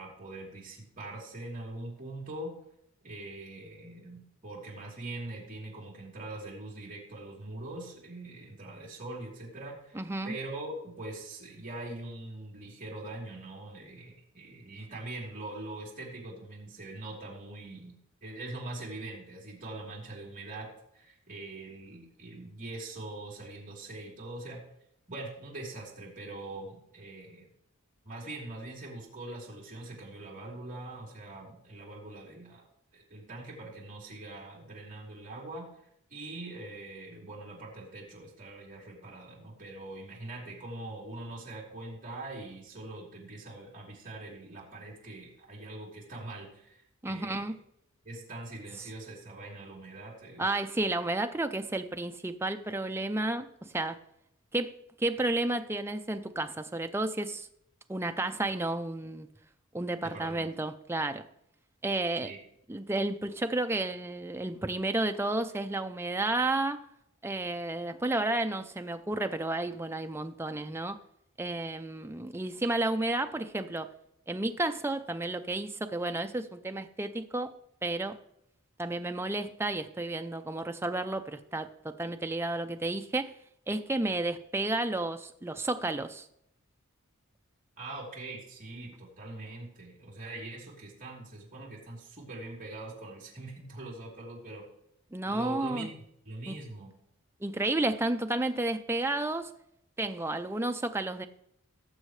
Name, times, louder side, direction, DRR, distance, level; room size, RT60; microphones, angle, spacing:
voice 1, 0.0-2.5 3.0-17.9 18.2-24.6 25.1-27.5 28.0-32.7 32.9-35.7 36.1-47.5 48.0-50.5 60.0-60.5 62.2-62.4 87.8-94.6 95.2-96.0 96.2-96.9, right 2 dB, 35° right, -4 dB, 3.2 m, -43 dB
voice 2, 9.9-10.3 47.0-47.5 50.4-54.0 54.5-54.7 55.0-57.5 57.9-59.3 59.7-61.2 61.8-62.3 62.7-66.8 67.2-71.0 71.4-73.9 74.3-77.5 77.8-78.1 78.8-83.3 83.7-86.3 95.1-95.9 96.5-96.6 97.4-99.5 100.0-101.3, right 2 dB, 10° right, 6 dB, 0.5 m, -32 dB
19.0 x 7.3 x 3.2 m, 0.76 s
head